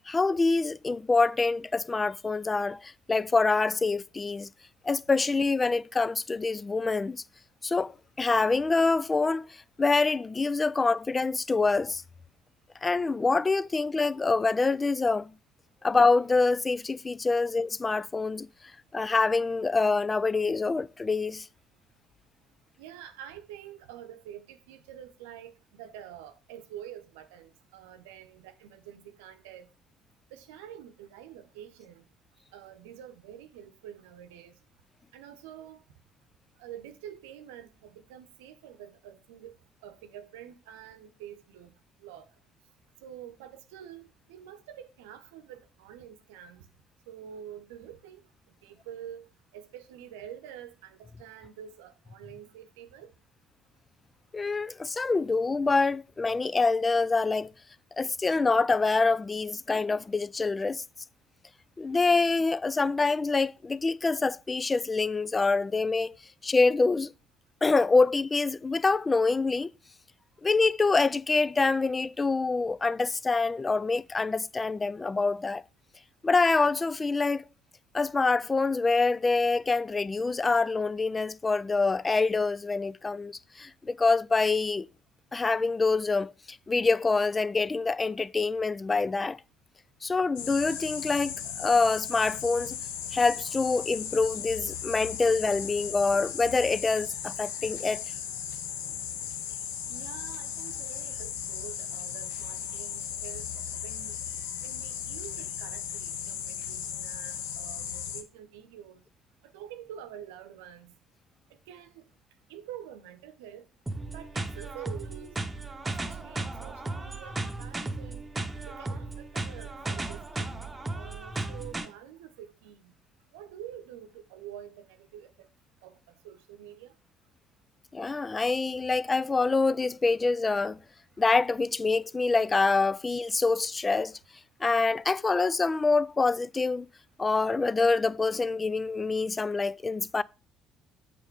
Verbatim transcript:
how these important uh, smartphones are like for our safeties, especially when it comes to these women's. So having a phone where it gives a confidence to us. And what do you think, like uh, whether this uh, about the safety features in smartphones uh, having uh, nowadays or today's? Yeah, I think uh, the safety feature is like that uh, S O S buttons, uh, then the emergency contact, the sharing live location. Uh, these are very helpful nowadays. And also, uh, the digital payments have become safer with a single uh, fingerprint and face look lock. So, but still, we must be careful with online scams. So, do you think the people, especially the elders, understand this uh, online safety well? Mm, some do, but many elders are like uh, still not aware of these kind of digital risks. They sometimes like they click a suspicious links or they may share those O T Ps without knowingly. We need to educate them, we need to understand or make understand them about that. But I also feel like a smartphones where they can reduce our loneliness for the elders when it comes, because by having those um, video calls and getting the entertainments by that. So do you think like uh, smartphones helps to improve this mental well-being or whether it is affecting it? Yeah, I can say it is both. Uh, the smartphones help when when we use it correctly. You know, meditation apps, uh, motivational videos, or talking to our loved ones. It can improve our mental health, but excessive use, especially on social media comparison, it can affect our self-esteem. Uh, so balance is a key. What do you do to avoid the negative effects of uh, social media? Yeah, I like I follow these pages uh, that which makes me like uh, feel so stressed, and I follow some more positive or whether the person giving me some like inspire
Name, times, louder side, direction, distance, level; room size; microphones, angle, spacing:
voice 1, 0.1-4.5 4.8-7.2 7.6-7.9 8.2-12.0 12.8-15.3 15.8-18.5 18.9-21.5 54.3-57.5 58.0-60.8 61.8-66.2 66.4-67.1 67.6-69.7 70.4-75.6 76.2-77.4 77.9-84.9 85.3-89.4 90.0-92.8 93.1-98.0 127.9-130.8 131.2-134.2 134.6-136.9 137.2-140.2, left 3 dB, 25° left, 0.3 m, -26 dB
voice 2, 22.8-29.7 30.3-32.0 32.5-34.6 35.1-35.8 36.6-39.6 39.8-41.7 42.0-42.3 43.0-46.7 47.1-48.2 48.6-53.1 99.9-104.2 104.6-109.0 109.4-110.9 111.7-112.0 112.5-113.7 114.1-115.4 116.0-118.2 118.7-120.7 120.9-122.9 123.3-125.5 125.8-126.9, right 10 dB, 70° right, 0.8 m, -47 dB
sound 1, 90.4-108.2, left 8 dB, 70° left, 0.7 m, -36 dB
sound 2, 113.9-121.9, right 2 dB, 15° right, 1.1 m, -35 dB
8.0 x 3.8 x 5.2 m
figure-of-eight pair, 50°, 0 cm